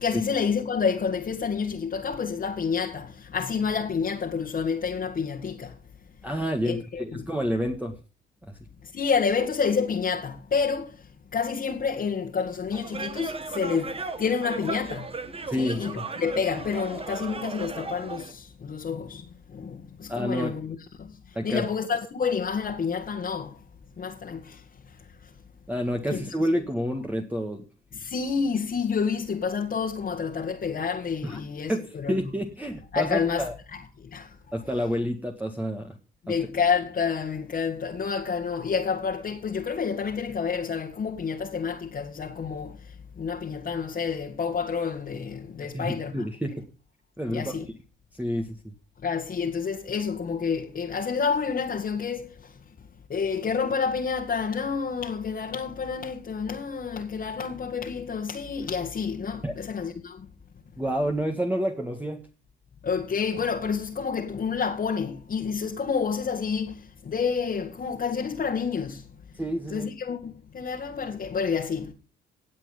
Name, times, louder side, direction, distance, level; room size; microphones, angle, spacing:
voice 1, 0.0-5.7 6.6-7.3 8.9-11.0 11.3-15.1 15.6-21.1 21.4-23.5 24.0-24.6 26.1-26.2 27.9-32.3 32.9-34.3 36.3-42.8 43.2-46.2 47.3-47.7 49.0-52.5 53.1-60.3 62.8-69.0 69.7-71.9, left 6 dB, 45° left, 1.9 m, -29 dB
voice 2, 6.2-8.0 8.4-8.6 15.5-16.0 20.1-20.6 21.4-21.7 25.7-27.6 31.2-31.4 31.7-33.5 34.5-36.0 36.3-36.4 45.7-46.6 47.2-47.5 48.1-48.6 59.4-59.5 60.8-62.2 69.4-69.9, equal, 10° right, 1.8 m, -29 dB
sound 1, 12.7-18.3, right 3 dB, 30° right, 1.5 m, -36 dB
17.5 x 7.7 x 5.3 m
cardioid pair, 90°, 20 cm